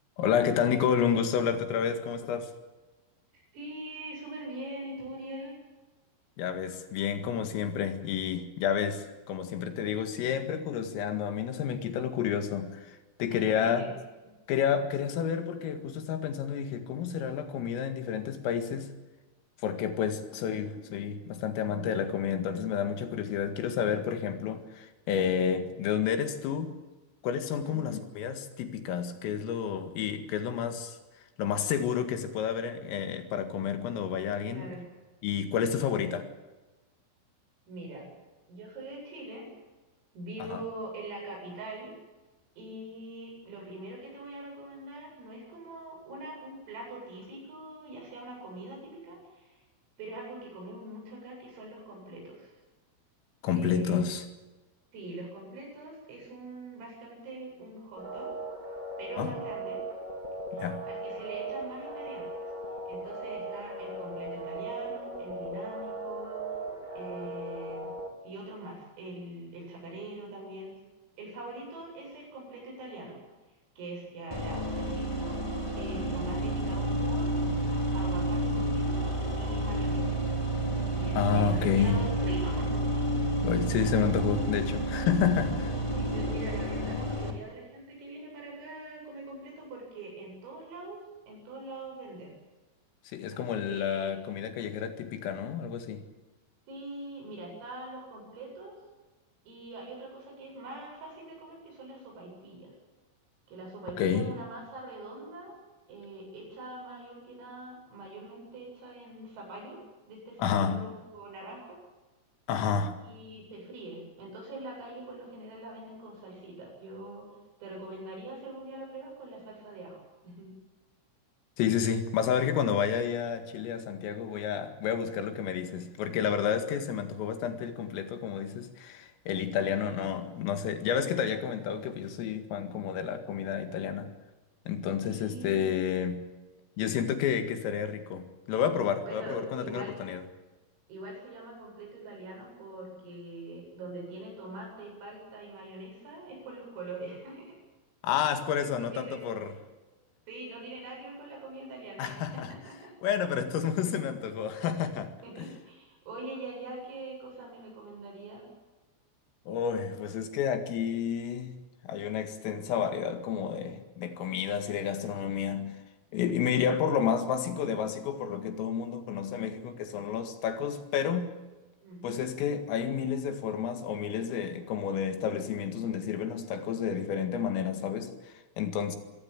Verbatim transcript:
Hola, ¿qué tal, Nicole? Un gusto hablarte otra vez. ¿Cómo estás? Y súper bien, ¿y tú, Uriel? Ya ves, bien como siempre. Y ya ves, como siempre te digo, siempre curioseando. A mí no se me quita lo curioso. Te Sí. quería, quería, quería saber porque justo estaba pensando y dije, ¿cómo será la comida en diferentes países? Porque pues soy, soy bastante amante de la comida, entonces me da mucha curiosidad. Quiero saber, por ejemplo, eh, ¿de dónde eres tú? ¿Cuáles son como las Ujú. comidas típicas? ¿Qué es lo, y qué es lo más, lo más seguro que se pueda ver eh, para comer cuando vaya Claro. alguien? ¿Y cuál es tu favorita? Mira, yo soy de Chile, Ajá. vivo en la capital y lo primero que te voy a recomendar no es como una, un plato típico, ya sea una comida típica, pero es algo que comemos mucho acá, que son los completos. Completos. Eh, sí, los completos es un básicamente un hot dog, pero más ¿Ah? grande, al Ya. que se le echan más ingredientes. Entonces está el completo italiano, el dinámico eh, y otros más, el, el chacarero también. El favorito es el completo italiano, que es ya la salchicha, el tomate picado en cubos, aguacate molido y mayonesa. Y eso te Ah, ok. quedaría rico. Oye, sí, se me antojó, de hecho. Yo, mira, la verdad, la mayoría de la gente que viene para acá come completo porque en todos lados, en todos lados venden. Sí, es como la Eh, comida callejera típica, ¿no? Algo así. sí, mira, están los completos y hay otra cosa que es más fácil de comer que son las sopaipillas. Que la Ok. sopaipilla es una masa redonda eh, hecha mayor que nada, mayormente hecha en zapallo, de este Ajá. zapallo rojo naranjo, Ajá. y se fríe. Entonces en la calle por lo general la venden con salsita. Yo te recomendaría si algún día la pruebas con la salsa de ajo. Sí, sí, sí. Vas a ver que cuando vaya ahí a Chile, a Santiago, voy a, voy a buscar lo que me dices. Porque la verdad es que se me antojó bastante el completo, como dices. El italiano no, no sé. Ya ves que te había comentado que pues, yo soy fan como de la comida italiana. Entonces, Sí, este, yo siento que, que estaría rico. Lo voy a probar, lo voy a bueno, probar cuando tenga la igual, oportunidad. igual se llama completo italiano porque donde tiene tomate, palta y mayonesa es por los colores. Ah, es por eso, no No tanto tiene, por... sí, no tiene nada que ver con la comida italiana. Bueno, pero de todos modos se me antojó. Oye, ¿y allá qué cosas me recomendarías? Uy, pues es que aquí hay una extensa variedad como de, de comidas y de gastronomía. Eh, y me iría por lo más básico de básico, por lo que todo el mundo conoce a México, que son los tacos, pero pues Ujú. es que hay miles de formas o miles de como de establecimientos donde sirven los tacos de diferente manera, ¿sabes? Entonces,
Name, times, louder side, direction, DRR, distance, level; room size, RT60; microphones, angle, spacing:
voice 1, 0.2-2.5 6.4-13.9 14.5-18.9 19.6-26.7 27.2-31.0 31.4-34.7 35.2-36.3 40.4-40.6 53.4-54.2 59.2-59.3 60.5-60.8 67.3-67.4 81.1-82.0 83.4-85.8 93.1-96.1 104.0-104.3 110.4-110.9 112.5-113.0 121.6-134.1 134.7-136.3 136.8-140.2 148.0-149.5 152.0-152.5 153.0-155.1 159.5-161.6 161.8-165.8 166.1-171.3 172.0-179.0, left 8 dB, 85° left, 8 dB, 4.6 m, -30 dB
voice 2, 3.5-5.6 13.3-13.9 14.3-14.4 20.7-20.8 27.7-28.1 34.5-34.9 37.7-38.1 38.5-39.5 40.1-42.0 42.6-49.6 50.0-52.5 53.5-54.0 54.9-58.3 59.0-59.9 60.5-62.3 62.9-66.4 67.0-67.9 68.2-70.7 71.2-73.2 73.8-75.4 75.8-77.4 77.9-79.1 79.4-80.1 81.0-82.7 85.9-91.0 91.3-92.3 93.3-94.2 96.7-98.7 99.5-102.7 103.5-105.6 105.9-109.8 110.1-111.8 113.0-117.3 117.6-120.5 135.0-135.9 139.0-139.9 140.9-147.5 148.8-149.2 150.3-152.9 155.2-158.5 171.8-172.1, right 2 dB, 85° right, -1 dB, 11.0 m, -43 dB
sound 1, 58.0-68.1, right 2 dB, 10° right, 2.8 m, -38 dB
sound 2, 74.3-87.3, right 1 dB, 10° left, 2.0 m, -30 dB
25.0 x 16.5 x 9.2 m, 1.2 s
omnidirectional pair, 5.8 m